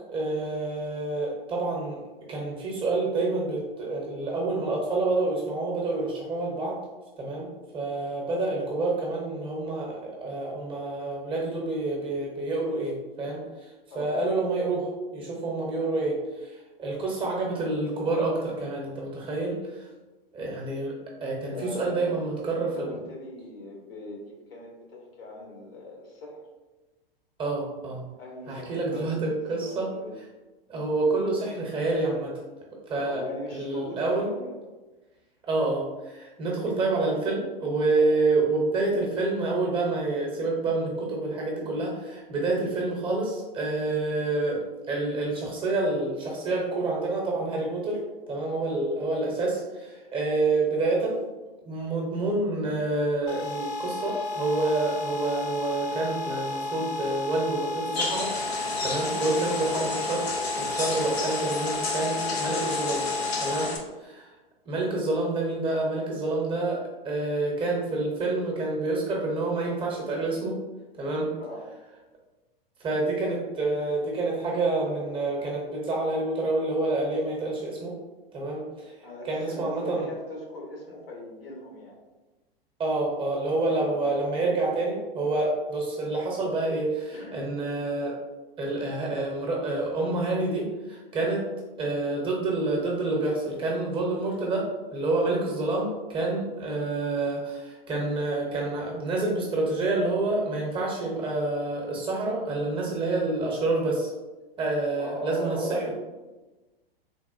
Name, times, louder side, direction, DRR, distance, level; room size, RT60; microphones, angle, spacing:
voice 1, 0.1-2.0 2.3-6.8 7.2-13.7 13.9-19.9 20.3-21.0 21.2-23.0 27.4-28.0 28.5-29.9 30.7-32.3 32.9-33.2 33.5-34.3 35.5-44.6 44.9-48.0 48.3-51.2 51.7-58.3 58.8-60.3 60.5-63.1 63.4-63.7 64.0-64.3 64.7-70.6 70.9-71.3 72.8-78.0 78.3-78.9 79.2-80.1 82.8-88.2 88.6-91.5 91.8-104.1 104.6-105.9, right 2 dB, 15° right, -2 dB, 0.6 m, -28 dB
voice 2, 21.4-22.2 22.6-26.4 28.2-30.2 32.9-34.5 38.0-38.1 48.4-48.7 63.6-63.8 71.4-71.6 79.0-81.9 83.7-83.9 87.1-87.4 105.0-105.9, left 1 dB, 70° left, -1 dB, 1.0 m, -39 dB
sound 1, 53.3-63.7, left 2 dB, 35° left, 0.4 m, -33 dB
sound 2, 57.9-63.8, left 3 dB, 90° left, 0.6 m, -32 dB
3.4 x 2.3 x 2.3 m, 1.2 s
hypercardioid pair, 110°, 30 cm